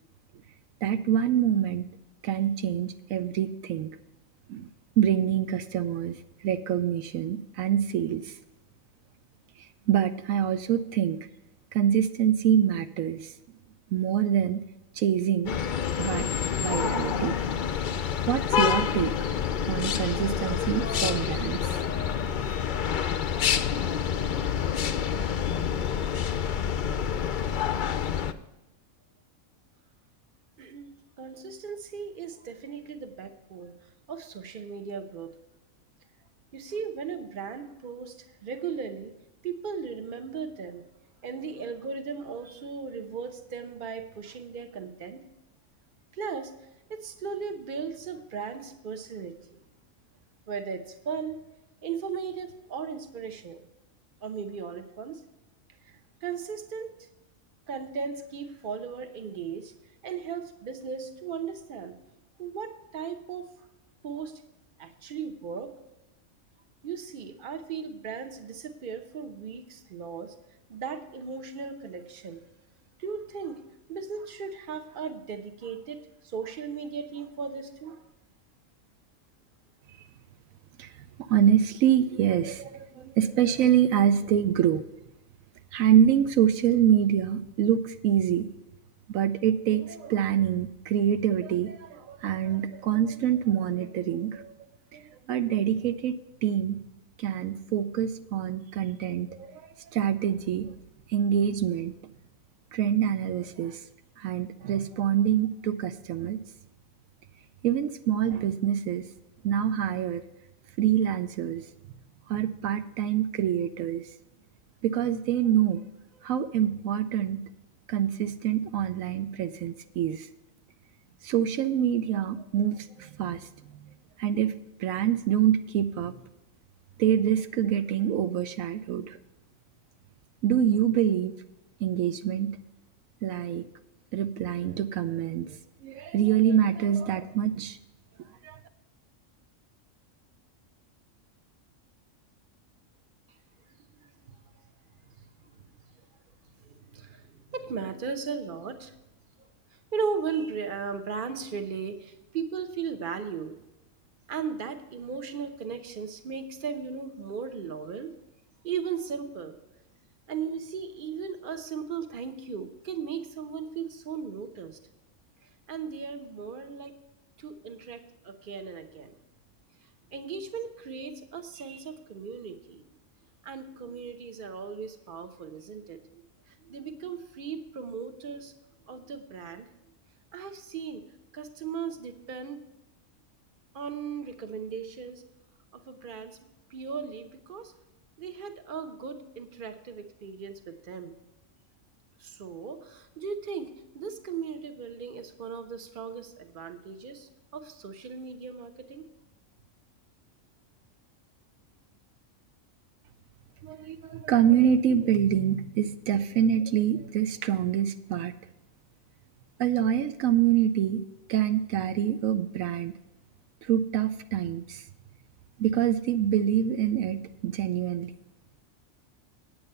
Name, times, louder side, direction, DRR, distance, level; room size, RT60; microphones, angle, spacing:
voice 1, 0.8-1.8 2.2-3.9 4.5-4.7 5.0-6.2 6.4-8.3 9.9-11.2 11.7-13.3 13.9-14.6 15.0-15.5 16.0-16.2 16.6-17.3 18.3-19.1 19.7-21.7 22.3-22.4 80.8-80.9 81.3-84.8 85.7-88.5 89.1-94.5 94.9-95.0 95.3-96.1 96.4-96.8 97.2-99.5 99.9-100.7 101.1-101.9 102.7-103.8 104.2-106.4 107.6-109.0 109.4-110.2 110.8-111.6 112.3-114.0 114.8-115.8 116.2-117.4 117.9-120.3 121.2-123.9 124.2-124.5 124.8-126.2 127.0-129.2 130.4-131.4 131.8-132.5 133.2-133.6 134.1-135.6 135.8-137.8 138.4-138.6 203.6-208.3 209.6-211.0 211.3-212.9 213.6-214.8 215.6-218.1, right 10 dB, 85° right, 11 dB, 1.0 m, -25 dB
sound 1, 15.5-28.3, left 8 dB, 60° left, 0.5 m, -28 dB
voice 2, 30.6-30.9 31.2-33.7 34.1-35.3 36.5-39.1 39.4-40.8 41.2-45.2 46.1-46.5 46.9-49.6 50.5-51.4 51.8-53.6 54.2-55.2 55.8-56.9 57.7-59.7 60.0-62.0 62.4-63.5 64.0-64.4 64.8-65.7 66.8-70.3 70.7-72.4 73.0-73.6 73.9-78.0 79.9-80.1 143.7-143.8 144.0-144.2 145.5-145.6 146.6-148.9 149.9-153.5 154.3-158.1 158.6-159.6 160.3-164.8 165.7-166.9 167.4-169.1 170.1-172.8 173.4-176.2 176.5-178.5 178.9-179.7 180.3-181.0 181.3-182.6 183.7-185.2 185.7-186.4 186.7-187.7 188.2-191.1 192.2-199.0, right 6 dB, 45° right, 8 dB, 1.0 m, -37 dB
8.8 x 8.7 x 5.4 m, 0.94 s
omnidirectional pair, 1.4 m